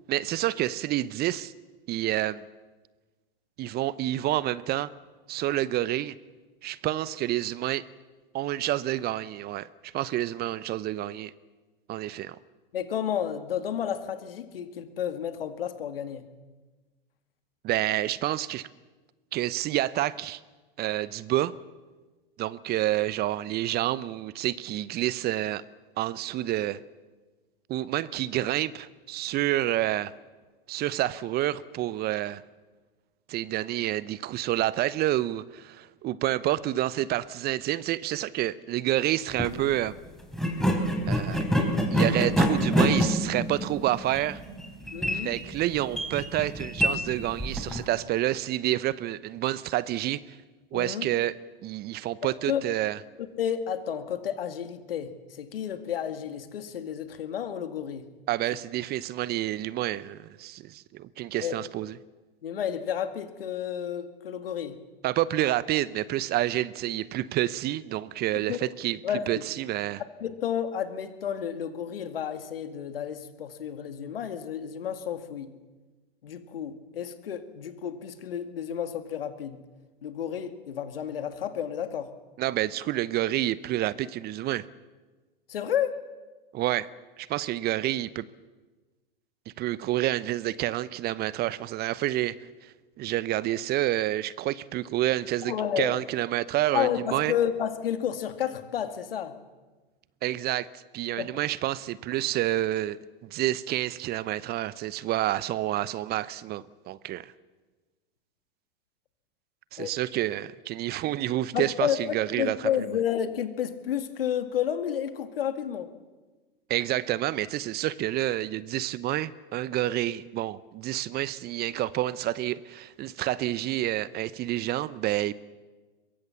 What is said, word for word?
Mais c'est sûr que si les dix, ils, euh, ils, vont, ils vont en même temps sur le gorille, je pense que les humains ont une chance de gagner, ouais. Je pense que les humains ont une chance de gagner, en effet. Hein. Mais comment? Don- Donne-moi la stratégie qu'ils qu'ils peuvent mettre en place pour gagner. Ben, je pense que, que s'ils attaquent euh, du bas, donc euh, genre les jambes ou tu sais qui glissent euh, en dessous de, ou même qui grimpent sur euh, sur sa fourrure pour euh, tu sais donner euh, des coups sur la tête là ou ou peu importe ou dans ses parties intimes. Tu sais, c'est sûr que le gorille serait un peu, euh, euh, il y aurait trop d'humains, il ne saurait pas trop quoi faire. Fait que là, ils ont peut-être une chance de gagner sur cet aspect-là s'ils développent une, une bonne stratégie ou est-ce que ils, ils font pas tout. Euh... Côté, attends, côté agilité, c'est qui le plus agile? Est-ce que c'est les êtres humains ou le gorille? Ah ben là, c'est définitivement les- l'humain. hein. C'est c'est aucune question à se poser. L'humain, il est plus rapide que, que le gorille. Enfin, pas plus rapide, mais plus agile. Tu sais, il est plus petit, donc euh, le fait qu'il est plus Ouais, petit, ben. admettons, admettons le, le gorille va essayer de- d'aller poursuivre les humains et les, les humains s'enfuient. Du coup, est-ce que, du coup, puisque les, les humains sont plus rapides, le gorille, il va jamais les rattraper, on est d'accord? Non, ben du coup, le gorille est plus rapide que les humains. C'est vrai? Ouais, je pense que le gorille, il peut, il peut courir à une vitesse de quarante kilomètres heure. Je pense que la dernière fois que j'ai j'ai regardé ça, euh, je crois qu'il peut courir à une vitesse de Ouais. quarante kilomètres heure. Ah Un ouais, parce humain, que, parce qu'il court sur quatre pattes, c'est ça? exact. Puis un humain, je pense que c'est plus euh, dix quinze kilomètres heure, tu sais, tu vois, à son, à son maximum. Donc, euh, c'est Ok. sûr que, que niveau, niveau vitesse, je pense que le gorille Qu'il rattrape pèse, l'humain. euh, qu'il pèse plus que, que l'homme, il, il court plus rapidement. Exactement, mais tu sais, c'est sûr que là, il y a dix humains, un gorille. Bon, dix humains, s'ils incorporent une stratégie, une stratégie euh, intelligente, ben,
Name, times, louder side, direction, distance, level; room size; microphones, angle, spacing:
voice 1, 0.1-1.5 1.9-2.4 3.6-4.9 5.3-6.1 6.6-7.8 8.3-11.3 11.9-12.4 17.6-18.7 19.3-20.4 20.8-21.5 22.4-25.6 26.0-26.8 27.7-30.1 30.7-32.4 33.3-40.0 41.1-41.4 41.9-44.4 45.1-50.4 50.7-51.3 51.6-53.0 58.3-62.0 65.0-69.0 69.3-70.0 82.4-84.7 86.5-86.9 87.2-88.2 89.6-92.4 92.6-97.3 100.2-107.3 109.7-112.6 116.7-125.3, right 14 dB, 35° right, 0.9 m, -28 dB
voice 2, 12.7-16.2 44.9-45.4 50.7-51.1 52.2-52.6 53.2-58.1 61.4-61.6 62.4-64.8 68.4-68.6 69.0-69.4 70.2-75.5 76.2-79.6 80.0-82.1 85.5-86.0 95.4-96.0 96.7-99.3 101.2-101.3 109.8-110.0 111.5-112.0 112.4-115.9, left 9 dB, 75° left, 2.2 m, -31 dB
sound 1, 39.3-39.5 40.3-47.8, equal, ahead, 3.9 m, -27 dB
23.5 x 22.5 x 7.2 m
hypercardioid pair, 100°, 29 cm